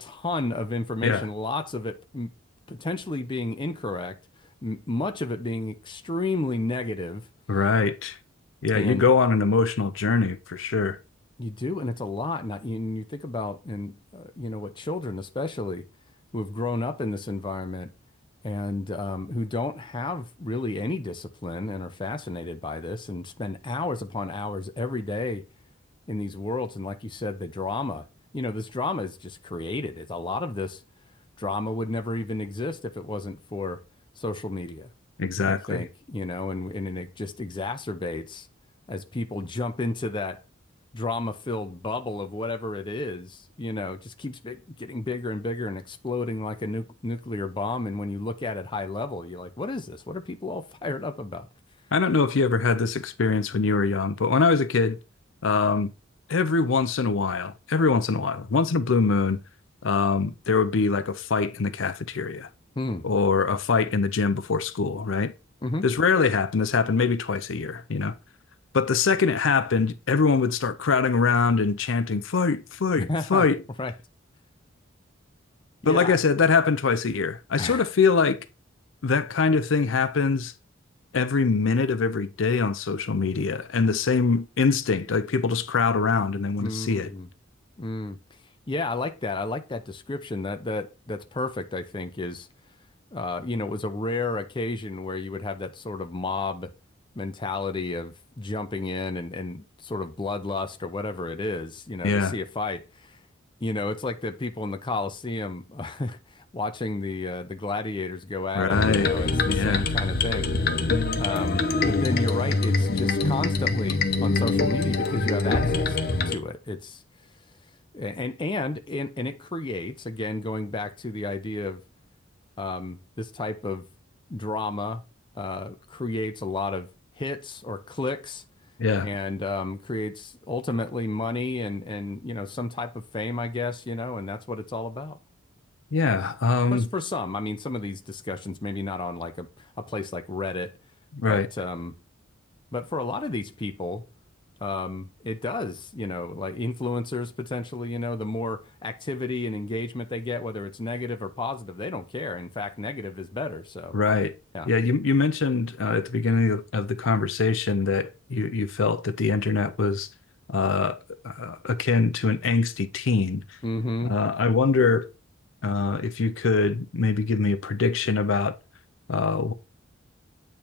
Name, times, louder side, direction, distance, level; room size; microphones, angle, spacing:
voice 1, 0.0-2.3 2.7-4.2 4.6-7.3 8.7-9.0 11.4-15.8 16.3-17.9 18.4-25.4 26.1-28.1 28.3-30.8 31.4-33.8 34.2-34.9 35.4-38.5 38.9-40.4 40.9-51.5 62.8-63.0 65.6-65.8 72.9-73.5 73.8-73.9 75.8-76.2 77.6-77.9 86.6-87.3 87.8-88.2 88.7-92.5 93.1-96.7 97.2-103.2 103.6-110.7 111.2-116.0 116.3-117.0 117.9-121.8 122.6-123.9 124.3-125.0 125.3-126.9 127.2-128.4 129.0-135.2 136.7-140.7 141.2-142.0 142.7-144.0 144.6-153.9 154.5-154.7 163.6-164.1, left 2 dB, 25° left, 0.6 m, -31 dB
voice 2, 7.5-8.2 8.6-11.0 35.2-35.8 51.9-55.0 55.4-55.9 56.3-59.4 59.8-62.5 63.0-65.3 65.8-68.1 68.7-73.6 75.8-78.4 79.0-80.5 81.1-87.1 102.0-102.3 108.5-109.1 109.5-109.8 128.8-129.1 135.9-136.9 141.1-141.5 153.9-154.3 154.7-160.1 160.5-161.0 161.2-163.4 164.0-165.1 165.6-168.6 169.1-169.5, left 4 dB, 70° left, 0.6 m, -23 dB
sound 1, 108.7-116.4, left 3 dB, 50° left, 0.9 m, -24 dB
8.7 x 3.3 x 4.4 m
head